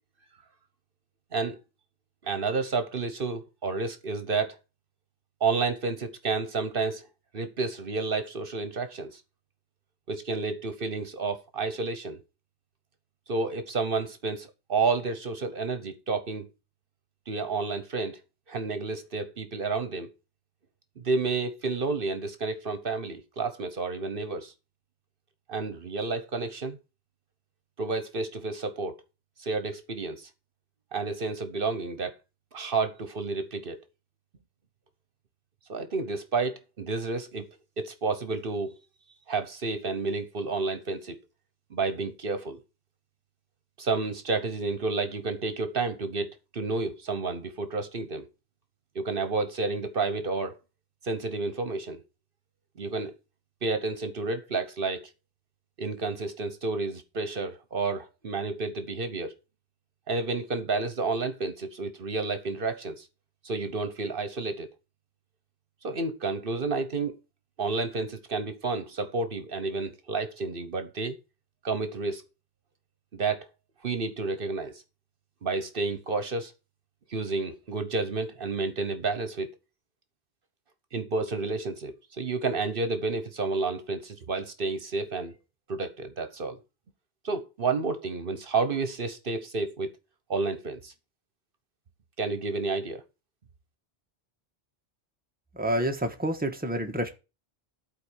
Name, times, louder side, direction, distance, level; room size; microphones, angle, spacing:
voice 1, 2.2-4.6 5.4-7.1 7.3-9.2 10.1-12.2 13.3-16.5 17.3-18.2 18.5-20.1 21.0-24.5 25.5-26.8 27.8-29.0 29.4-30.3 30.9-32.1 32.5-33.8 35.7-37.5 37.8-38.8 39.3-41.2 41.7-42.6 43.8-48.3 48.9-50.6 51.0-52.0 52.8-53.1 53.6-55.1 55.8-59.3 60.1-63.1 63.4-64.7 65.8-67.2 67.6-71.2 71.6-72.2 73.1-73.5 73.8-74.8 75.4-76.5 77.1-79.5 80.9-85.3 85.7-86.6 87.2-89.9 90.3-90.9 92.2-93.0, right 3 dB, 60° right, 1.2 m, -30 dB
voice 2, 95.6-97.1, right 1 dB, 10° right, 1.2 m, -28 dB
12.0 x 4.5 x 6.3 m
omnidirectional pair, 1.1 m